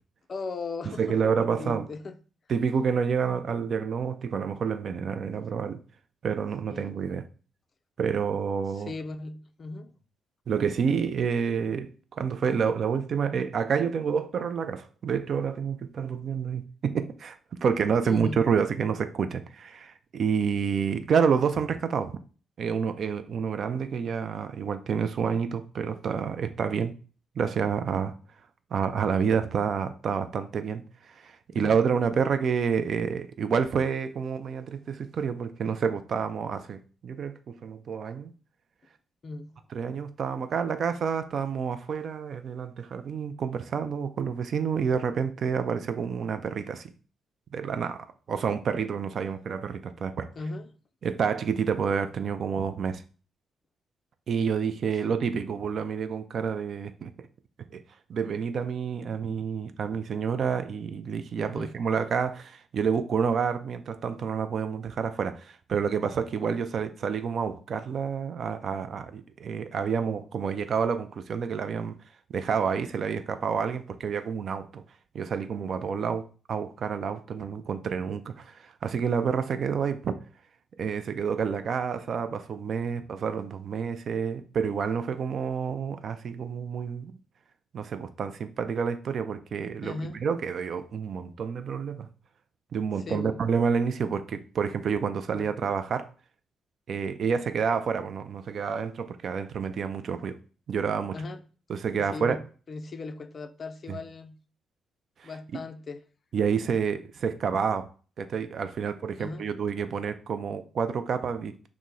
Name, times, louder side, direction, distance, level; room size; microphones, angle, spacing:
voice 1, 0.3-2.2 6.7-7.0 8.7-9.9 18.1-18.4 31.5-31.8 39.2-39.5 50.4-50.8 61.3-61.8 89.8-90.2 93.1-93.4 95.3-95.5 101.1-101.4 102.0-102.4 102.7-104.4 105.2-106.0 109.2-109.5, left 3 dB, 50° left, 0.3 m, -38 dB
voice 2, 1.0-1.9 2.5-5.8 6.2-7.3 8.0-8.9 10.5-22.2 22.6-26.9 27.4-28.1 28.7-30.8 31.1-38.3 39.7-46.9 47.5-50.3 51.0-53.0 54.3-57.1 57.7-57.8 58.1-71.9 72.3-74.8 75.1-80.1 80.8-87.2 87.7-92.1 92.7-96.1 96.9-100.4 100.7-101.2 101.7-102.4 103.9-104.0 105.2-105.3 106.3-107.9 108.2-111.7, right 6 dB, 60° right, 0.3 m, -29 dB
2.9 x 2.0 x 3.6 m
supercardioid pair, 55°, 0 cm